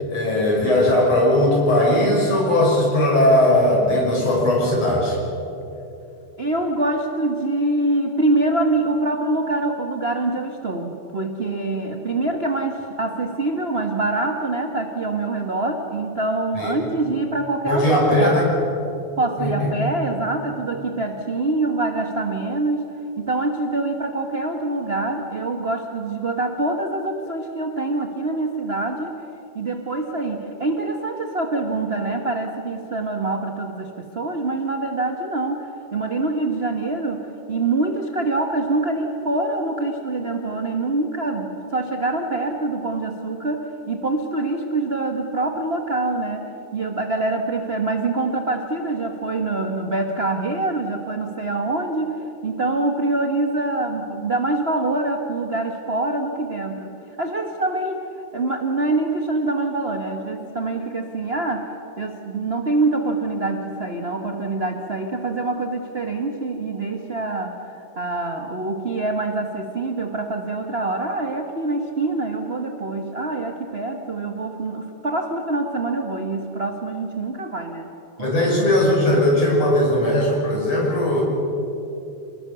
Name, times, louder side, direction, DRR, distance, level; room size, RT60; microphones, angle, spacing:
voice 1, 0.1-5.2 16.5-16.7 17.7-18.5 19.4-19.7 78.2-81.2, left 1 dB, 60° left, -2 dB, 7.1 m, -18 dB
voice 2, 6.4-18.4 19.2-22.9 23.2-29.1 29.5-46.5 46.7-56.9 57.2-58.0 58.3-61.7 62.0-67.5 68.0-77.9 78.2-78.5, right 2 dB, 40° right, 4 dB, 0.8 m, -25 dB
27.5 x 19.5 x 6.9 m, 2.8 s
omnidirectional pair, 3.3 m